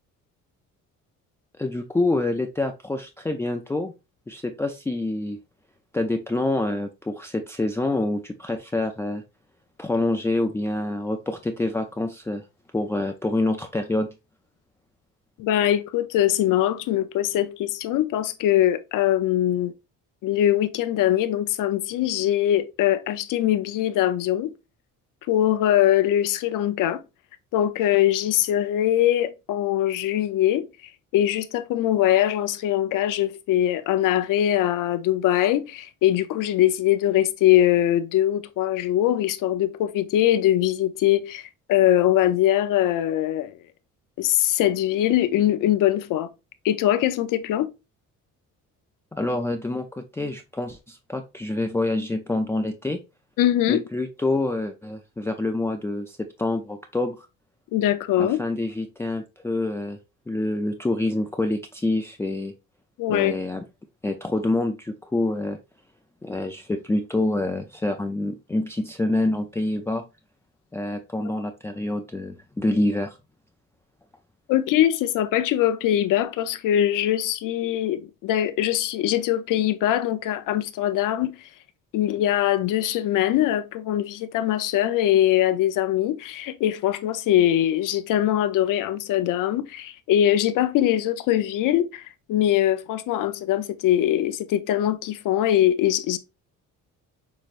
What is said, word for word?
Et du coup, euh, l'été approche très bientôt. Je sais pas si tu as des plans euh, pour cette saison ou tu préfères euh, prolonger ou bien reporter tes vacances euh, pour, euh, pour une autre période. Ben écoute, euh, c'est marrant que tu me poses cette question parce que euh, le week-end dernier, donc samedi, j'ai euh, acheté mes billets d'avion pour euh, le Sri Lanka. Donc euh, j'y serai en juillet et juste après mon voyage en Sri Lanka, je fais un arrêt à Dubaï et du coup j'ai décidé de rester euh, deux ou trois jours histoire de profiter et de visiter, euh, on va dire, euh, cette ville une, une bonne fois. Et toi, quels sont tes plans? Alors, euh, de mon côté, je pense pas que je vais voyager pendant l'été, mais Mhm. plutôt euh, vers le mois de septembre, octobre, D'accord. afin d'éviter un peu euh, le, le tourisme collectif et, Ouais. et, euh, et trop de monde. Du coup, euh, euh, je vais plutôt euh, faire une, une petite semaine aux Pays-Bas euh, pendant la période de, de l'hiver. Ok, c'est sympa que tu vas aux Pays-Bas parce que je suis, d'ailleurs, je suis, j'étais aux Pays-Bas, donc à Amsterdam, il y a deux semaines euh, pour rendre visite à ma sœur et à des amis. Et franchement, c'est, j'ai tellement adoré Amsterdam. Et euh, j'ai pas fait les autres villes, mais euh, franchement, Amsterdam, c'était, c'était tellement kiffant et, et j-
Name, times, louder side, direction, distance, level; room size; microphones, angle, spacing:
voice 1, 1.6-3.9 4.3-5.4 5.9-9.2 9.8-12.4 12.7-14.1 49.1-53.0 53.7-57.3 58.2-60.0 60.3-62.5 63.1-63.6 64.0-65.6 66.2-70.0 70.7-73.2, left 2 dB, 10° left, 0.4 m, -26 dB
voice 2, 15.4-19.7 20.2-24.5 25.3-27.0 27.5-30.7 31.1-41.4 41.7-43.6 44.2-46.3 46.6-47.7 53.4-53.8 57.7-58.4 63.0-63.4 74.5-81.3 81.9-96.2, left 12 dB, 85° left, 0.7 m, -22 dB
6.5 x 3.0 x 2.5 m
cardioid pair, 130°, 31 cm